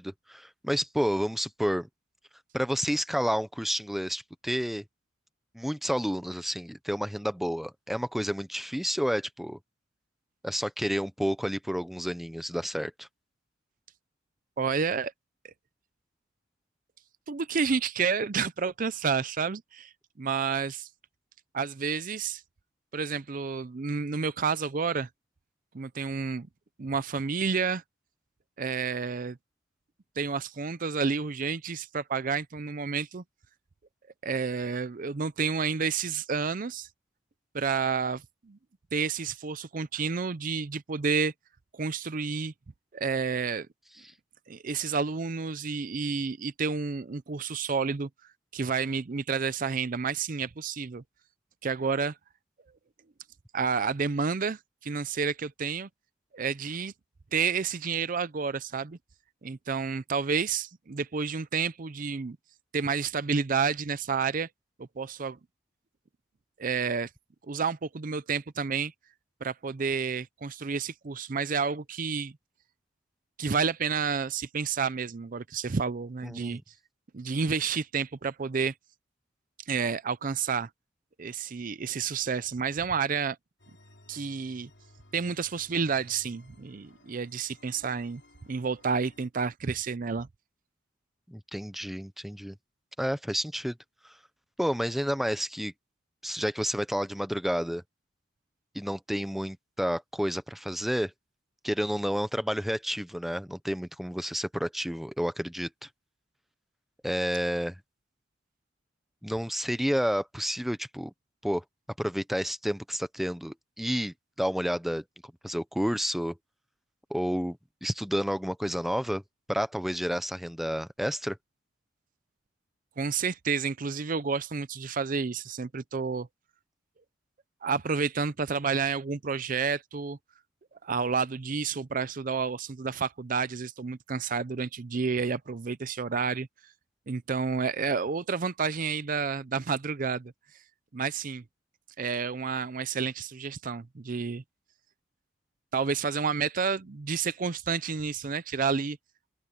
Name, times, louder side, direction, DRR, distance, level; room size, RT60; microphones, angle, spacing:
voice 1, 0.0-1.9 2.5-4.8 5.5-9.6 10.4-13.1 76.2-76.6 91.3-92.5 93.0-93.8 94.6-95.7 96.2-97.8 98.7-101.1 101.6-105.9 107.0-107.7 109.2-111.1 111.4-111.6 112.0-115.0 115.4-116.4 117.1-119.2 119.5-121.4, equal, ahead, 0.7 m, -30 dB
voice 2, 14.6-15.1 15.4-15.5 17.3-19.9 20.2-20.9 21.5-22.4 22.9-25.1 25.7-26.5 26.8-27.8 28.6-29.4 30.2-33.2 34.2-36.9 37.5-38.6 38.9-41.3 41.7-42.5 42.9-43.7 44.5-48.1 48.5-51.0 51.6-52.2 53.5-55.9 56.3-56.9 57.3-59.0 59.4-62.4 62.7-64.5 64.8-65.4 66.6-67.1 67.5-68.9 69.4-72.3 73.4-76.6 77.1-78.7 79.7-80.7 81.2-83.4 84.1-84.7 85.1-88.2 88.5-90.3 123.0-126.3 127.6-130.2 130.8-136.5 137.1-140.3 140.9-141.4 142.0-144.4 145.7-149.0, right 5 dB, 45° right, 0.5 m, -30 dB
sound 1, 83.6-89.3, left 1 dB, 60° left, 3.6 m, -58 dB
open air
head